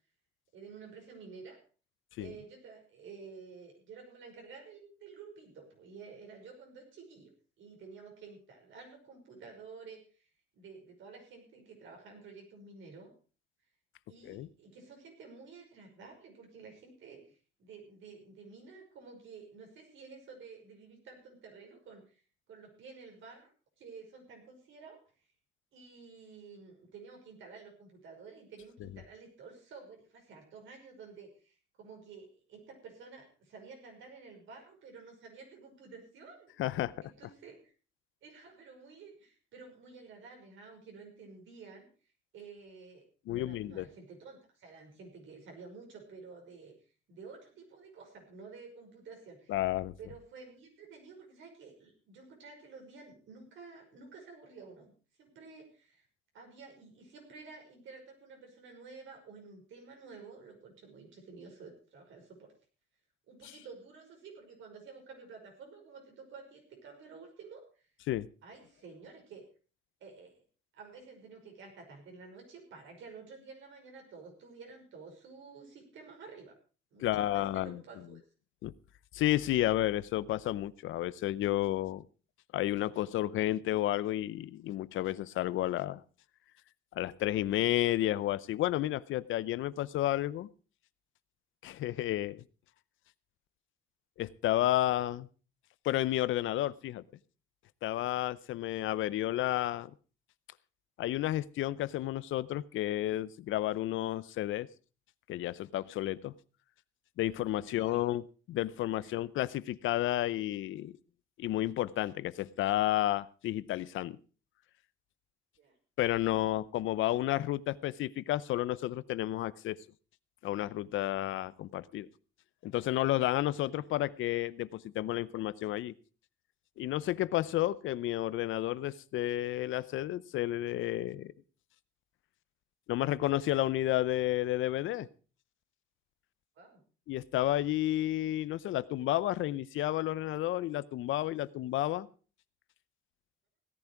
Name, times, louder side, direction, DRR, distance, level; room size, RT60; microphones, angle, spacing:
voice 1, 0.5-1.6 2.2-7.3 7.6-10.3 10.6-13.1 14.1-22.0 22.5-23.5 23.8-25.0 25.7-36.5 37.0-37.7 38.2-41.9 42.3-46.7 47.1-49.5 50.0-54.9 55.2-56.0 56.3-62.5 63.3-67.6 68.4-69.5 70.0-70.4 70.7-76.6 76.9-78.2 107.7-108.1 109.0-109.2 115.6-115.7 136.6-136.8, right 4 dB, 75° right, 2 dB, 5.6 m, -51 dB
voice 2, 36.6-36.9 43.3-43.8 49.5-49.9 63.4-63.6 68.1-68.3 77.0-77.8 78.6-78.7 79.1-82.0 82.5-86.0 87.0-90.5 91.6-92.4 94.2-95.3 95.8-97.0 97.8-99.9 101.0-104.7 105.3-106.3 107.2-110.9 111.4-114.2 116.0-119.8 120.4-122.1 122.6-125.9 126.8-131.3 132.9-135.1 137.1-142.1, left 14 dB, 80° left, 18 dB, 0.7 m, -31 dB
16.5 x 11.0 x 4.6 m, 0.36 s
cardioid pair, 90°, 20 cm